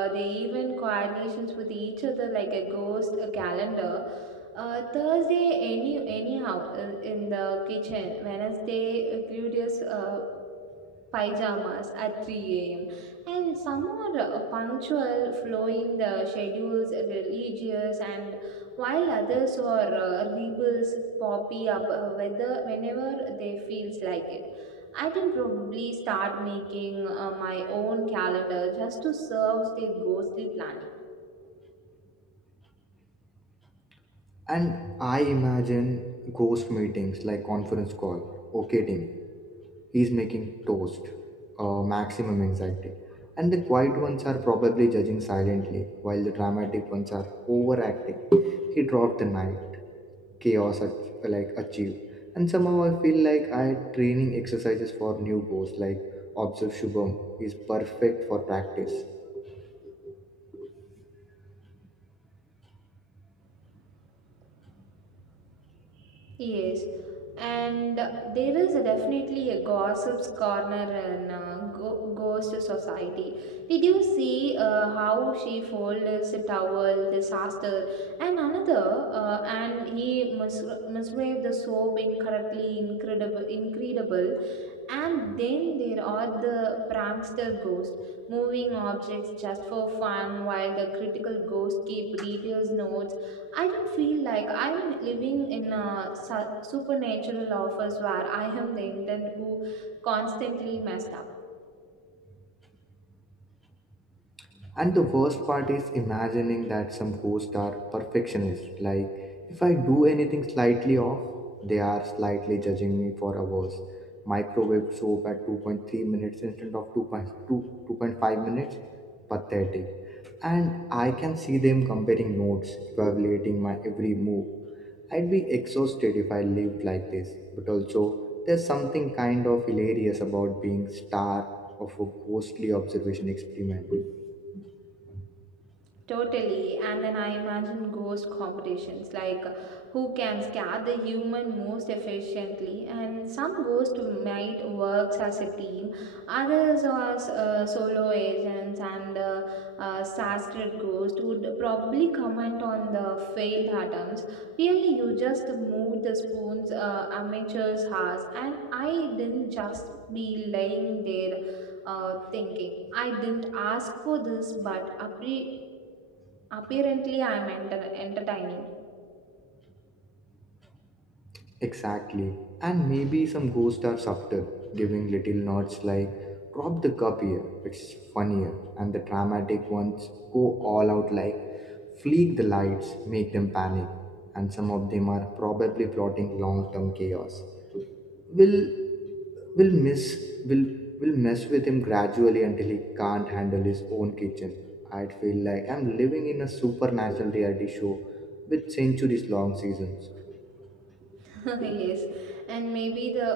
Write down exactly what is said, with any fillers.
They even coordinations with each other like a ghost a calendar. Uh, Thursday, any anyhow uh, in the kitchen. Wednesday, uh, Claudius uh, pajamas at three a m. And some are uh, punctual, flowing the schedules, uh, religious, and while others are uh, rebels, poppy up uh, whether whenever they feels like it. I can probably start making uh, my own calendar just to serve the ghostly planning. And I imagine ghost meetings like conference call. Okay, team. He's making toast. Uh, maximum anxiety. And the quiet ones are probably judging silently, while the dramatic ones are overacting. He dropped the night. Chaos ach- like achieved. And somehow I feel like I had training exercises for new ghosts, like observe Shubham is perfect for practice. Yes, and there is definitely a gossips corner in uh, go- Ghost Society. Did you see uh, how she folded the towel, disaster, and another, uh, and he mis- misread the soap incorrectly, incredible, incredible, and then there are the prankster ghost, moving objects just for fun, while the critical ghost keep details notes. I don't feel like I'm living in a su- supernatural office where I am the intern who constantly messed up. And the worst part is imagining that some hosts are perfectionists. Like, if I do anything slightly off, they are slightly judging me for hours. Microwave soap at two point three minutes instead of two point two, two point five minutes. Pathetic. And I can see them comparing notes, evaluating my every move. I'd be exhausted if I lived like this. But also, there's something kind of hilarious about being star of a ghostly observation experiment. Totally, and then I imagine ghost competitions like who can scare the human most efficiently. And some ghosts might works as a team, others as uh, solo agents, and uh, uh, Sastrid ghost would probably comment on the failed attempts. Really, you just moved the spoons, uh, amateur's house, and I didn't just be laying there uh, thinking. I didn't ask for this, but appre- apparently I'm enter- entertaining. Exactly. And maybe some ghosts are subtle, giving little nods like, drop the cup here, it's funnier. And the dramatic ones go all out like, fleek the lights, make them panic. And some of them are probably plotting long term chaos. Will will miss will will mess with him gradually until he can't handle his own kitchen. I'd feel like I'm living in a supernatural reality show with centuries long seasons. Yes, and maybe the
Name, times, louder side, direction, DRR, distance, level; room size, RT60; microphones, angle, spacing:
voice 1, 0.0-4.3 4.5-10.2 11.1-24.4 24.9-30.9 66.4-66.8 67.3-87.9 88.3-101.2 136.1-159.7 160.1-165.4 166.5-168.7 201.2-203.3, right 4 dB, 40° right, 2 dB, 4.4 m, -29 dB
voice 2, 34.5-38.2 38.5-39.1 39.9-41.1 41.6-42.9 43.4-49.6 50.4-51.0 51.2-52.0 52.3-56.0 56.3-59.1 59.3-59.5 59.8-60.1 60.5-60.7 92.2-92.3 104.4-104.5 104.7-111.2 111.6-113.8 114.3-118.7 119.3-124.5 125.1-128.2 128.5-131.5 131.8-134.1 134.5-134.6 171.6-176.2 176.5-183.9 184.3-187.4 187.7-187.9 188.3-188.7 189.4-190.7 191.0-194.6 194.9-198.0 198.5-199.9 200.3-200.4 201.6-201.8, right 1 dB, 5° right, 7 dB, 1.3 m, -27 dB
29.0 x 28.5 x 4.0 m, 2.3 s
figure-of-eight pair, 90°, 0 cm